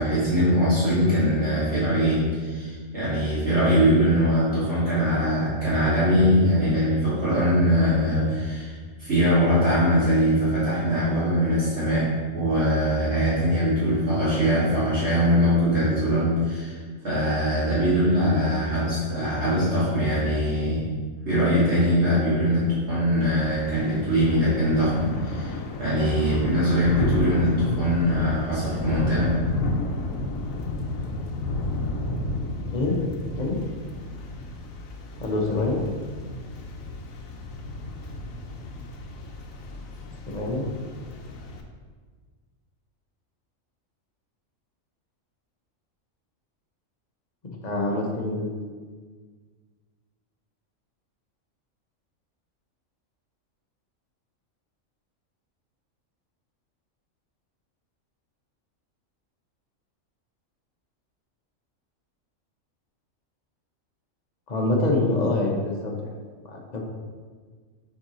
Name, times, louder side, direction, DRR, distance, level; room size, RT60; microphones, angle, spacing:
voice 1, 0.0-8.7 9.0-12.1 12.3-20.8 21.3-29.4, equal, 55° right, -11 dB, 2.3 m, -22 dB
Thunder / Rain, 23.2-41.6, left 2 dB, 85° left, 1.1 m, -32 dB
voice 2, 35.2-35.8 40.3-40.7 47.6-48.5 64.5-65.9 66.5-66.8, left 2 dB, 35° left, -1 dB, 1.0 m, -25 dB
7.2 x 4.8 x 3.0 m, 1.5 s
omnidirectional pair, 1.4 m